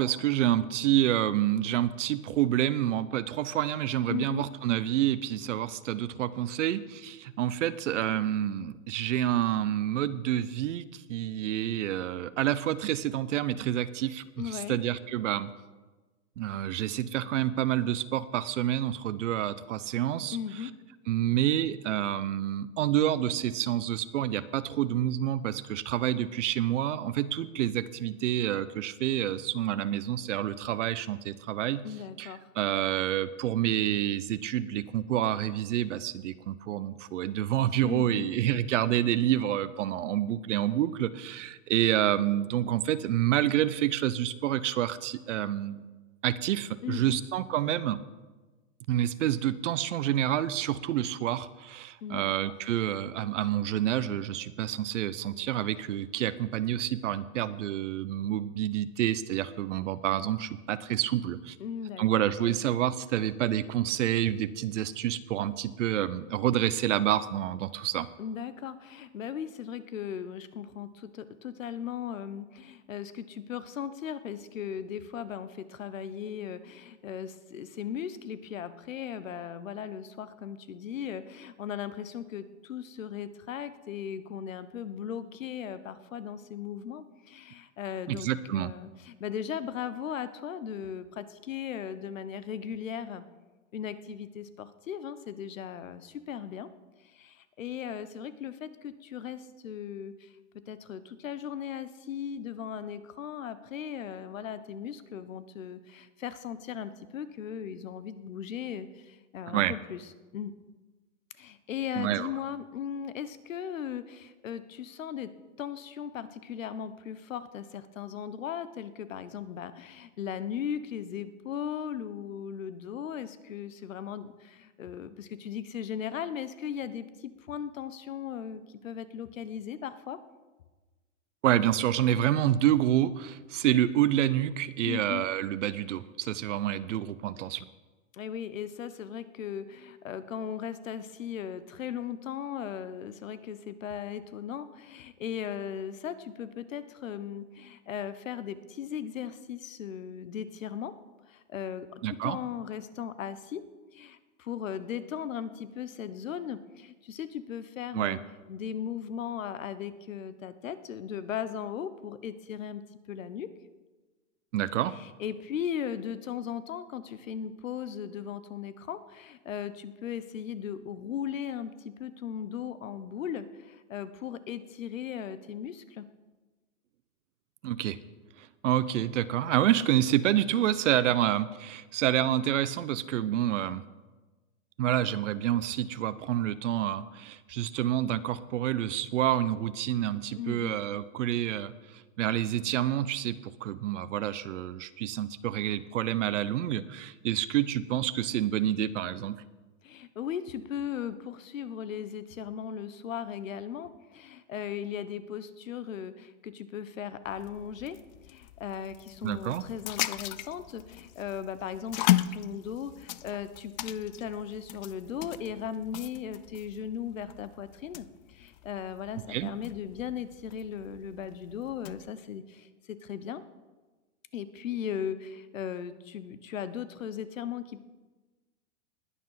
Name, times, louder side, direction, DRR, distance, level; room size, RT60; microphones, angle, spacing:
voice 1, 0.0-15.5 16.4-20.4 21.1-31.8 32.2-45.8 46.2-48.0 48.9-61.6 62.0-68.1 88.1-88.7 109.5-109.7 112.0-112.3 131.4-137.6 152.0-152.4 157.9-158.2 164.5-164.9 177.6-178.0 178.4-183.8 184.8-191.7 192.2-199.4 209.2-209.6 219.3-219.5, right 12 dB, 70° right, 14 dB, 0.8 m, -28 dB
voice 2, 4.1-4.4 14.4-14.8 20.3-20.7 31.8-32.5 37.8-38.3 46.8-47.2 52.0-52.5 61.6-62.0 62.4-62.6 68.2-93.2 93.7-96.7 97.1-100.3 100.7-110.0 110.3-110.5 111.4-115.3 115.6-130.2 134.8-135.3 138.1-150.9 151.3-153.7 153.9-158.2 158.5-163.5 165.0-176.1 190.4-190.8 199.8-208.0 208.3-223.4 224.3-227.8, left 9 dB, 80° left, 13 dB, 1.2 m, -37 dB
sound 1, 207.2-222.1, left 15 dB, 40° left, 0.4 m, -36 dB
20.0 x 7.3 x 5.8 m, 1.2 s
hypercardioid pair, 135°, 39 cm